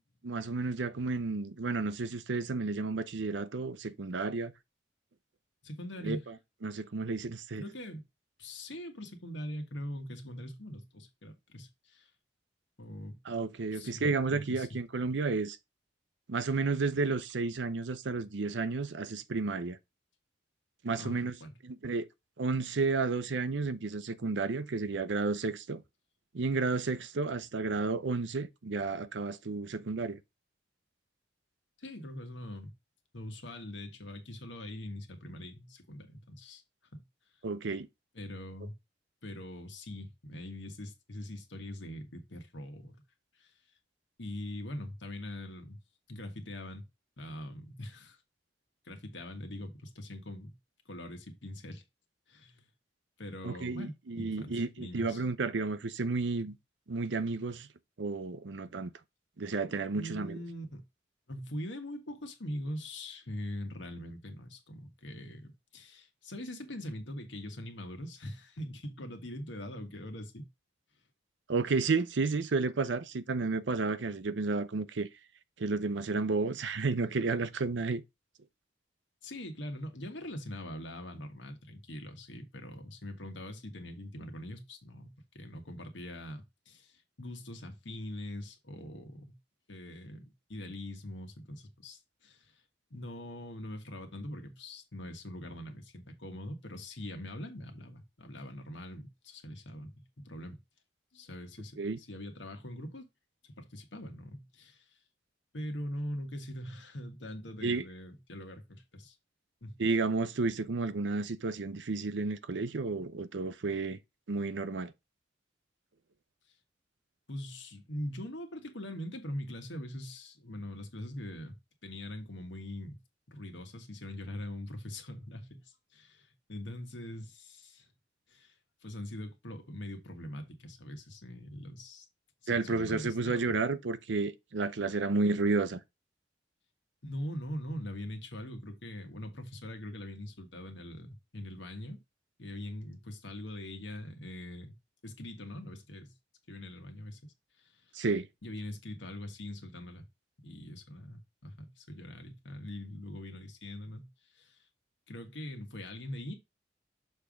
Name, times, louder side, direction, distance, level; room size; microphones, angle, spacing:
voice 1, 0.2-4.5 6.0-6.3 6.6-7.6 13.2-15.6 16.3-19.8 20.8-21.3 21.6-22.0 22.4-25.8 26.3-30.2 37.4-37.9 53.4-56.6 56.9-57.7 58.0-58.9 59.4-60.4 71.5-75.1 75.6-78.0 101.8-102.0 107.6-107.8 109.8-114.0 114.3-114.9 132.5-135.8 147.9-148.3, right 3 dB, 80° right, 0.6 m, -32 dB
voice 2, 5.6-6.2 7.6-8.0 8.4-12.1 12.8-13.2 13.7-14.0 14.3-14.7 21.0-21.5 31.8-32.7 33.1-36.6 36.9-37.0 38.1-38.7 39.2-43.0 43.4-43.5 44.2-45.8 46.1-46.8 47.2-48.2 48.8-50.5 50.8-51.8 52.3-52.6 53.2-55.2 59.9-60.8 61.3-70.5 79.2-89.4 89.7-92.5 92.9-100.6 101.1-103.1 103.5-104.8 105.5-109.2 109.6-109.8 117.3-121.6 121.8-123.0 123.3-125.6 125.9-127.8 128.3-128.5 128.8-132.0 132.4-133.5 137.0-142.0 142.4-144.7 145.0-146.1 146.5-147.2 147.6-147.9 148.4-150.0 150.4-154.6 155.1-156.3, left 1 dB, 85° left, 1.5 m, -42 dB
6.6 x 3.5 x 5.0 m
head